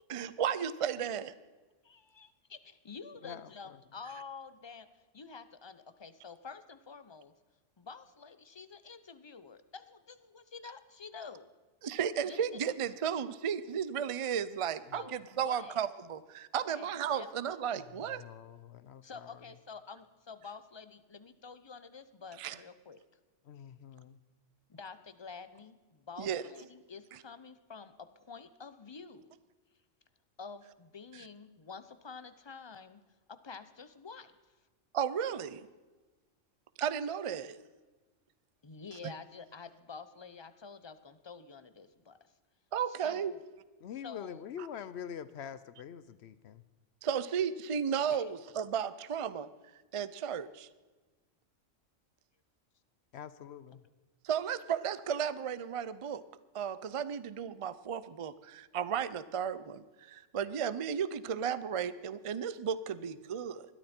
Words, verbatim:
Why you say that? You done no. jumped all down. You have to under. Okay, so first and foremost, boss lady, she's an interviewer. That's what this is what she does. She do. She and she getting it too. She she really is like I'm getting so uncomfortable. I'm in my house and I'm like, what? Oh, so okay, so I'm so boss lady. Let me throw you under this bus real quick. Mm-hmm. Doctor Gladney, boss yes. lady is coming from a point of view of being once upon a time a pastor's wife. Oh, really? I didn't know that. Yeah, I just, I, boss lady, I told you I was gonna throw you under this bus. Okay. So, he so, really, he wasn't really a pastor, but he was a deacon. So she, she knows about trauma and church. Absolutely. So let's let's collaborate and write a book, because uh, I need to do my fourth book. I'm writing a third one, but yeah, me and you can collaborate, and, and this book could be good.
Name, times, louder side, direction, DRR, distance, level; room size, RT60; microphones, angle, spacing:
voice 1, 0.1-1.3 11.8-18.2 22.4-22.6 26.2-26.4 34.9-35.6 36.8-37.6 39.0-39.1 42.7-43.3 47.0-49.5 49.9-50.7 54.2-56.2 56.5-63.7, right 8 dB, 60° right, 16 dB, 0.3 m, -34 dB
voice 2, 1.8-4.9 5.1-7.3 7.8-11.5 12.2-12.6 14.9-15.8 16.6-17.3 19.0-23.0 24.7-29.3 30.4-33.0 33.3-34.4 38.6-42.2 42.9-43.4 44.0-44.5 48.1-48.3, left 5 dB, 30° left, 12 dB, 0.6 m, -49 dB
voice 3, 17.7-19.4 23.5-24.2 43.8-46.6 53.1-53.8, left 8 dB, 65° left, 15 dB, 0.8 m, -45 dB
20.5 x 13.5 x 4.4 m, 1.2 s
omnidirectional pair, 1.3 m